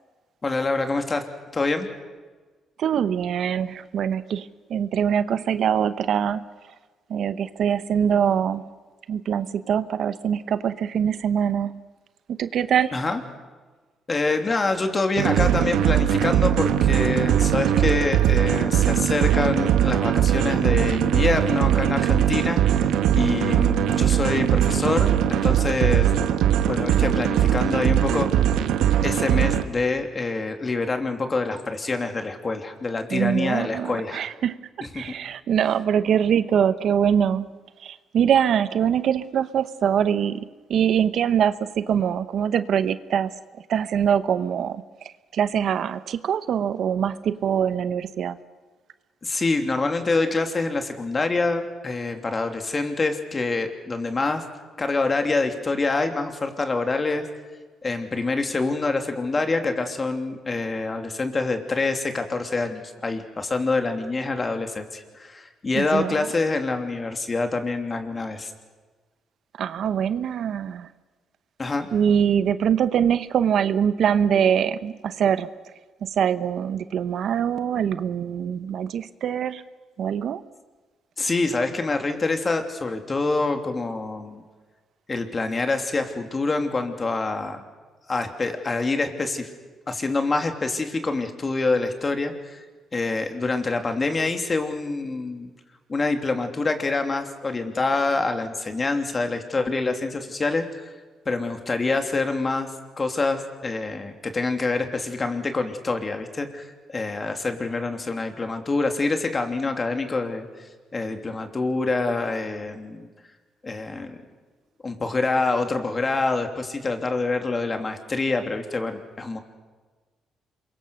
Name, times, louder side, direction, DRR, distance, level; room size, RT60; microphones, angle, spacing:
voice 1, 0.4-1.2 1.5-1.9 12.9-13.2 14.1-26.1 26.7-28.5 29.0-34.2 34.9-35.1 49.2-54.4 54.8-57.3 57.8-68.5 71.6-71.9 81.2-84.4 85.1-87.6 88.1-89.5 89.9-92.6 92.9-95.5 95.9-100.8 101.2-110.5 110.9-113.1 113.6-114.2 114.8-119.4, left 3 dB, 30° left, 5 dB, 2.9 m, -26 dB
voice 2, 2.8-6.4 7.1-8.6 9.1-11.8 12.3-13.0 33.1-37.5 37.8-40.4 40.7-43.3 43.7-44.8 45.3-48.4 65.7-66.3 69.6-70.9 71.9-75.5 76.0-79.6 80.0-80.4, right 8 dB, 65° right, 13 dB, 0.9 m, -23 dB
sound 1, 15.2-29.6, right 10 dB, 85° right, 1.3 m, -20 dB
27.0 x 23.0 x 6.5 m, 1.4 s
cardioid pair, 90°, 0 cm